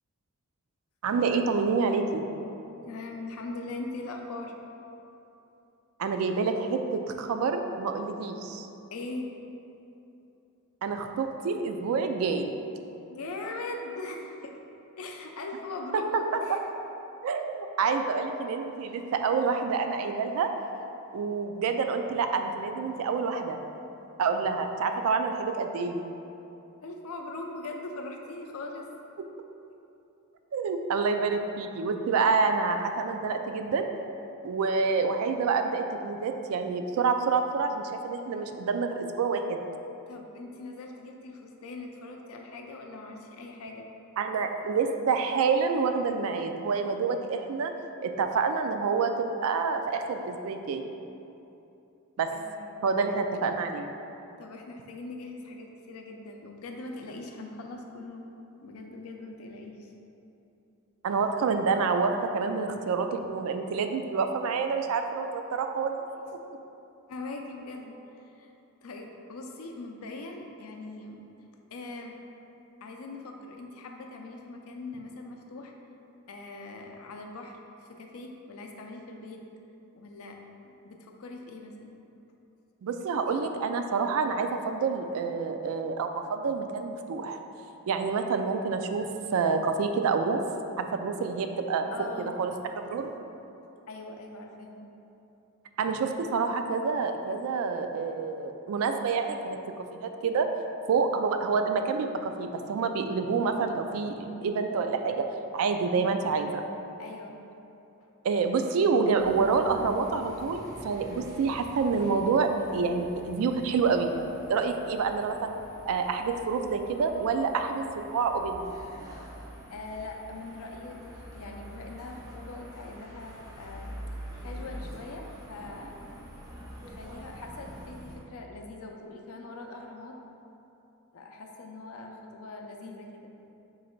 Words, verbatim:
عاملة ايه؟ طمنيني عليكي. تمام، الحمد لله. انتي ايه الاخبار؟ انا جايبه لك حتة خبر ما اقولكيش. ايه؟ انا خطوبتي الاسبوع الجاي. جامد. الف مبروك. عايزه اقول لك ان انت لسه اول واحده انا قايله لها. وبجد انا قلت لا، انت لازم انت اول واحده اقول لها. انت عارفه طبعا انا بحبك قد ايه. الف مبروك بجد، فرحتيني خالص. الله يبارك فيكي. بصي بقى، انا حاسه انا اتزنقت جدا و... وعايزه بقى ابدا التجهيزات يعني بسرعه بسرعه بسرعه، عشان شايفه ان احنا مش قدامنا غير اسبوع واحد. طب انتي نزلتي جبتي الفستان، اتفرجتي على حاجة ولا ما عملتيش اي حاجة؟ انا لسه حالا واخده الميعاد، هو يا دوبك احنا اتفقنا ان هو تبقى في اخر الاسبوع الجاي. بس هو ده اللي احنا اتفقنا عليه. طب احنا محتاجين نجهز حاجات كتيرة جدا، وبجد ما تقلقيش هنخلص كله. بجد بجد ما تقلقيش. انا واثقه من ده، انا واثقه كمان من اختياراتك، انت لازم تبقي واقفه معايا. انا مش عارفه، انا متوتره خالص. فهماكي بجد. طيب بصي، مبدئيا يعني آه عايزين نفكر، انتي حابة تعمليه في مكان مثلا مفتوح آه على البحر في كافيه، ولا عايز تعمليه في البيت، ولا بتفكري في ايه مثلا؟ بصي هقول لك، انا صراحه انا عايزه افضل آه، آه، او بفضل مكان مفتوح. يعني مثلا ممكن اشوف آه، كافيه كده او روف، عارفه الروف اللي هي بتبقى فوق كده اه خالص في اخر دور. ايوه ايوه عارفاه. انا شفت صراحه كذا كذا آه، مناسبه، يعني كانت كافيهات كده فوق. هو هو المكان بيبقى كافيه، بس هما بيقلبوه مثلا لو في ايفنت ولا حاجه، عادي زي ما انت عايزه. ايوه آه، بصي وجا- وراه الاهرامات على طول. فبصي حاسه ان الموضوع يعني الفيو كان حلو قوي. إيه رايك ايه بقى ان انا مثلا آه، احجز في روف زي كده، ولا احجز في قاع اوبن؟ آه لا، من رأيي يعني بما انها الخطوبة وانت عايزاها كاجوال شوية، فخليها. حاسة دي فكرة لذيذة، وتبقي كمان ورا الأهرامات. لا، حاسة ان هو خطوبة لذيذة كده.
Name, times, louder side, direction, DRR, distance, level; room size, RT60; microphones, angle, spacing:
voice 1, 1.0-2.2 6.0-8.7 10.8-12.5 17.2-20.5 21.1-23.6 24.2-26.0 30.5-33.9 34.4-39.6 44.2-47.7 48.0-50.9 52.2-52.3 52.8-53.9 61.0-66.0 82.8-87.4 87.9-89.1 89.3-90.4 90.8-92.1 92.4-93.1 95.8-99.6 99.9-100.5 100.9-105.3 105.5-106.6 108.2-114.1 114.5-115.5 115.9-117.8 118.1-118.6, right 5 dB, 65° right, 6 dB, 0.3 m, -28 dB
voice 2, 2.8-4.5 8.9-9.3 13.1-14.5 15.0-16.6 26.8-28.9 40.1-43.9 52.3-53.0 54.4-58.3 58.6-59.9 67.1-68.5 68.8-71.2 71.7-72.2 72.8-75.7 76.3-79.5 79.9-80.4 80.8-82.0 91.9-92.4 93.9-94.9 107.0-107.4 119.7-124.0 124.4-125.9 126.8-130.2 131.1-133.3, left 2 dB, 70° left, 2 dB, 0.5 m, -41 dB
sound 1, 109.2-128.2, equal, 15° right, 0.6 m, -46 dB
3.8 x 3.1 x 4.4 m, 2.8 s
head